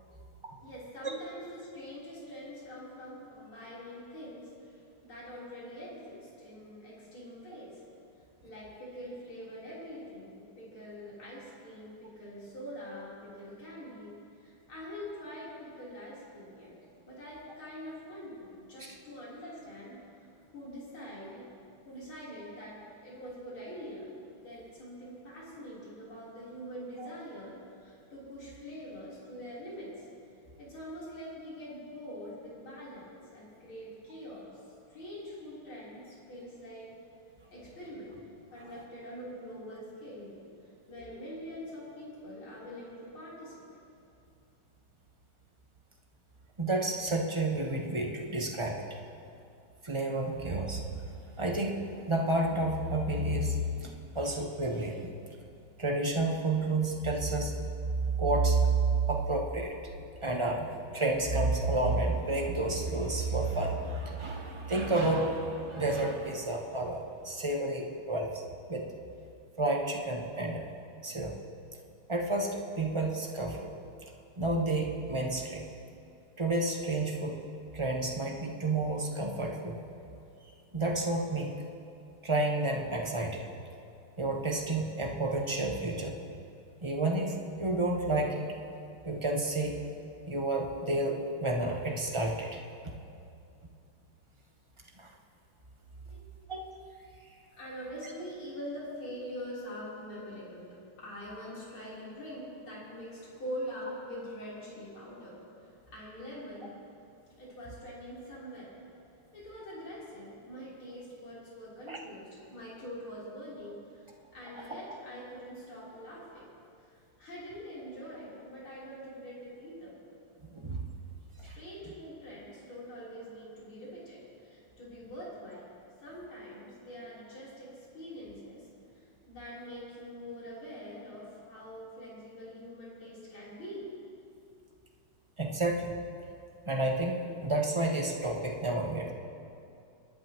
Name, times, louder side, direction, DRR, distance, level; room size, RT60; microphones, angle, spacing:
voice 1, 0.6-7.8 8.4-16.8 17.0-21.5 21.9-30.1 30.6-34.6 34.9-36.9 37.5-38.2 38.5-40.4 40.9-43.8 96.0-96.2 97.6-106.8 107.4-108.8 109.3-114.0 114.3-116.5 117.2-120.0 121.5-125.7 126.0-128.7 128.9-133.8, equal, 75° left, -8 dB, 4.6 m, -44 dB
voice 2, 46.6-48.7 49.8-55.1 55.8-57.6 58.2-59.8 60.2-68.4 68.7-68.8 69.6-70.6 71.0-71.3 72.1-73.7 74.4-75.7 76.4-77.4 77.7-79.8 80.7-81.5 82.2-83.5 84.2-86.1 86.8-88.4 89.0-89.8 90.3-92.6 95.0-95.1 96.5-96.6 111.9-112.0 120.5-120.8 121.4-121.5 135.4-135.9 136.7-137.1 137.4-139.1, right 2 dB, 25° right, 0 dB, 0.7 m, -30 dB
28.5 x 11.0 x 3.0 m, 2.5 s
omnidirectional pair, 2.3 m